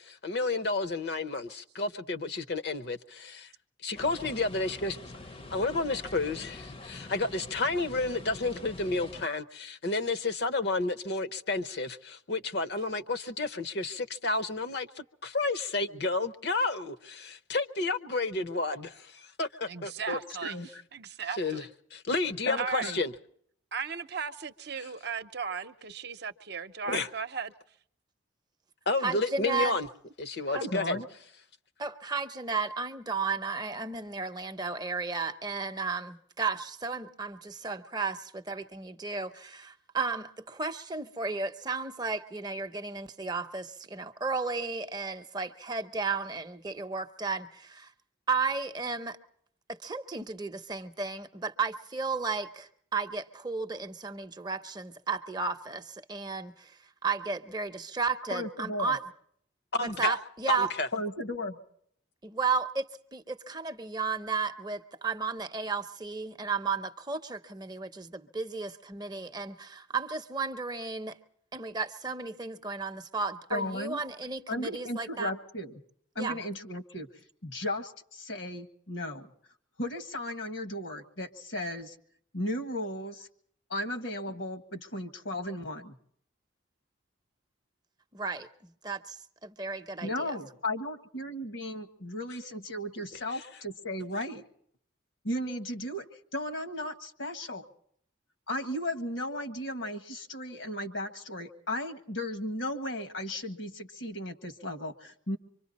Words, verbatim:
A million dollars in nine months. God forbid what she's going to end with. She calls me the other day. She goes, I want to go on this cruise. I got this tiny room that doesn't include the meal plan. And then there's this other one that's more expensive. Which one? And I'm like, what's the difference? She goes, six thousand dollars. I'm like, for Christ's sake, girl, go. Take the upgraded one. Exactly. Exactly. Lee, do you have a question? I'm going to pass it to uh, Dawn, because she's up here. Dawn, go ahead. Oh, hi, Mignon. Yes, she was. Go ahead. Oh, hi, Jeanette. I'm Dawn. I, I'm in the Orlando area. And um, gosh, so I'm, I'm just so impressed with everything you do. Um, the question for you, it sounds like, you know, you're getting into the office, you know, early, and it's like head down and get your work done. I am attempting to do the same thing, but I feel like I get pulled in so many directions at the office, and I get very distracted. I'm on. What's that? Yeah. Close the door. Well, it's be, it's kind of beyond that. With I'm on the A L C and I'm on the culture committee, which is the busiest committee, and I'm just wondering. And we got so many things going on this fall. Are oh, you on any committees like that? You. I'm yeah. going to interrupt you. Just say no. Put a sign on your door that says, new rules, I'm available between twelve and one. Right. That's a very good idea. No, I don't hear you being really sincere with yourself to say, right, you need to do it. Dawn, I'm not special. I, you have no idea my history and my backstory. I, there's no way I should be succeeding at this level.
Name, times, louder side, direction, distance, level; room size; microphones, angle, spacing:
voice 1, 0.0-3.5 3.8-5.0 5.5-20.2 21.4-21.7 21.9-23.1 26.9-27.1 28.9-29.9 30.2-31.0 59.7-60.2 60.5-60.9 93.3-93.4, left 3 dB, 55° left, 0.9 m, -31 dB
sound 1, 3.9-9.3, left 2 dB, 30° left, 0.7 m, -45 dB
voice 2, 19.7-20.6 20.9-21.7 22.5-22.9 23.7-27.5, right 5 dB, 55° right, 0.8 m, -36 dB
voice 3, 20.4-20.8 22.5-23.0 30.5-31.0 58.3-58.9 60.9-61.6 73.5-74.0 74.5-75.8 76.1-77.1 77.4-79.3 79.8-82.0 82.3-83.3 83.7-85.9 90.0-94.4 95.2-96.1 96.3-97.6 98.5-105.4, left 1 dB, 75° left, 1.6 m, -35 dB
voice 4, 29.0-29.8 30.5-30.6 31.8-47.9 48.3-49.2 49.7-59.0 59.8-60.7 62.2-71.2 71.5-75.3 76.2-76.4 84.3-84.4 88.1-88.5 88.8-90.4, right 4 dB, 20° right, 0.7 m, -34 dB
26.0 x 24.5 x 4.1 m
head